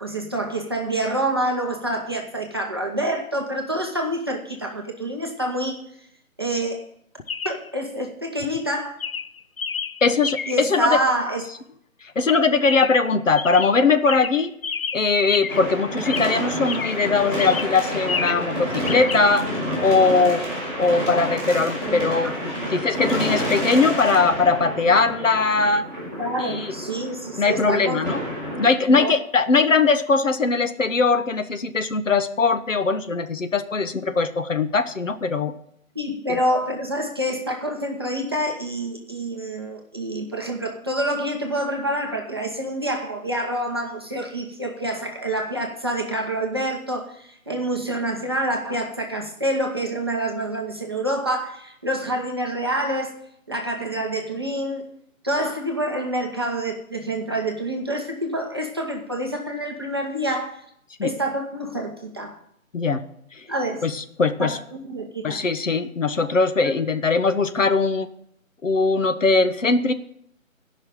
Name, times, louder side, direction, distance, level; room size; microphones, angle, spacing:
voice 1, 0.0-5.8 6.4-6.8 7.4-9.0 10.5-11.4 21.8-22.2 22.6-22.7 26.2-28.0 28.9-29.1 35.9-53.1 53.5-54.9 55.2-60.6 61.0-62.4 63.5-63.8 64.4-65.4 66.6-66.7, right 1 dB, 20° right, 0.7 m, -27 dB
Chirp tweet, 4.5-4.6 7.3-7.7 8.4-8.6 9.0-10.7 12.7-13.1 13.4-15.7 16.0-17.1 17.4-18.5 18.8-19.2, left 6 dB, 85° left, 0.7 m, -30 dB
voice 2, 10.0-11.0 12.1-14.5 14.9-19.5 19.8-20.5 20.8-25.8 26.4-26.7 27.4-28.2 28.6-35.5 36.3-36.4 61.0-61.1 62.7-63.0 63.3-63.4 63.8-64.6 65.2-68.1 68.6-69.9, left 4 dB, 65° left, 1.1 m, -20 dB
sound 1, 15.5-28.7, equal, 15° left, 3.8 m, -29 dB
13.5 x 5.7 x 7.4 m
figure-of-eight pair, 155°, 41 cm